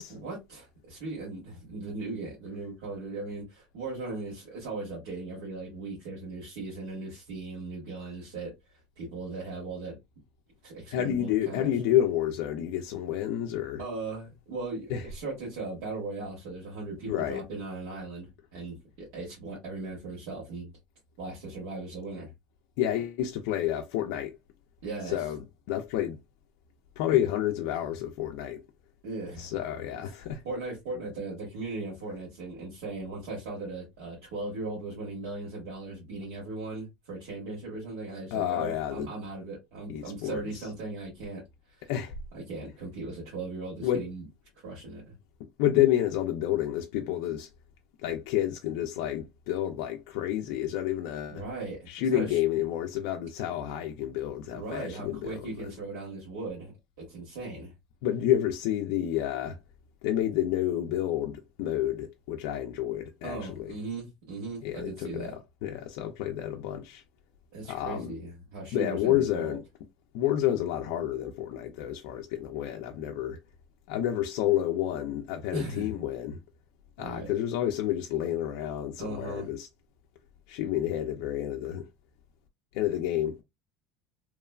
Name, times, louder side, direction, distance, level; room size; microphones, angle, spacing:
voice 1, 0.0-9.9 10.6-11.7 13.8-20.7 21.2-22.3 24.8-25.2 29.0-29.5 29.9-30.0 30.4-41.4 41.7-41.9 42.3-44.2 44.6-45.1 51.3-52.4 54.5-57.7 63.2-65.3 67.5-69.6 75.5-75.9 77.0-77.3 79.0-79.5, right 3 dB, 80° right, 1.4 m, -38 dB
voice 2, 10.9-13.8 14.9-15.1 17.1-17.4 22.8-24.4 25.1-26.2 27.0-28.6 29.4-30.4 38.3-39.1 39.9-40.7 41.9-42.1 43.8-44.0 45.6-47.5 48.0-51.4 51.9-55.7 58.0-59.6 60.0-63.7 64.6-65.3 65.6-67.0 67.7-68.1 68.7-69.6 70.1-73.4 73.9-76.4 77.0-79.7 80.5-81.9 82.7-83.4, left 11 dB, 70° left, 0.3 m, -29 dB
2.9 x 2.2 x 2.2 m
cardioid pair, 150°, 3 cm